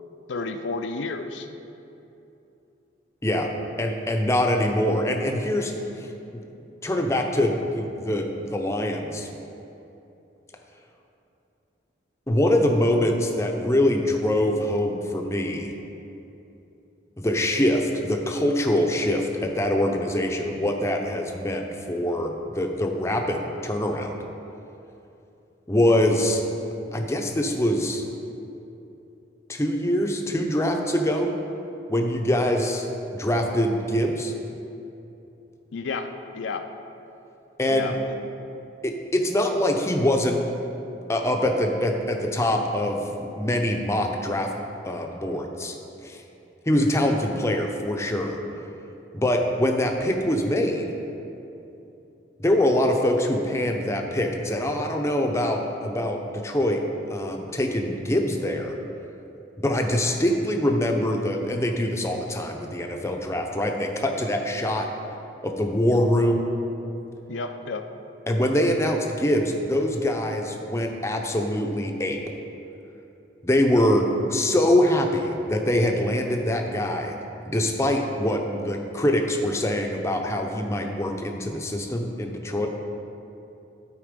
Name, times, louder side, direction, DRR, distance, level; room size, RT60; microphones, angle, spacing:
voice 1, 0.3-1.5 35.7-36.1 36.3-36.7 37.7-38.3 67.3-67.9, left 3 dB, 75° left, 7 dB, 0.5 m, -31 dB
voice 2, 3.8-5.7 6.0-6.4 6.8-9.3 12.3-15.7 17.2-24.1 25.7-26.4 26.9-28.0 29.5-31.3 31.9-32.9 33.1-34.3 37.6-37.9 38.8-40.4 41.1-44.5 44.8-45.7 46.0-46.2 46.7-48.4 49.1-51.0 52.4-56.8 57.1-58.8 59.6-64.9 65.4-66.5 68.3-72.2 73.4-77.1 77.5-82.7, left 1 dB, 15° left, 2 dB, 0.6 m, -24 dB
12.5 x 4.3 x 5.1 m, 2.9 s
head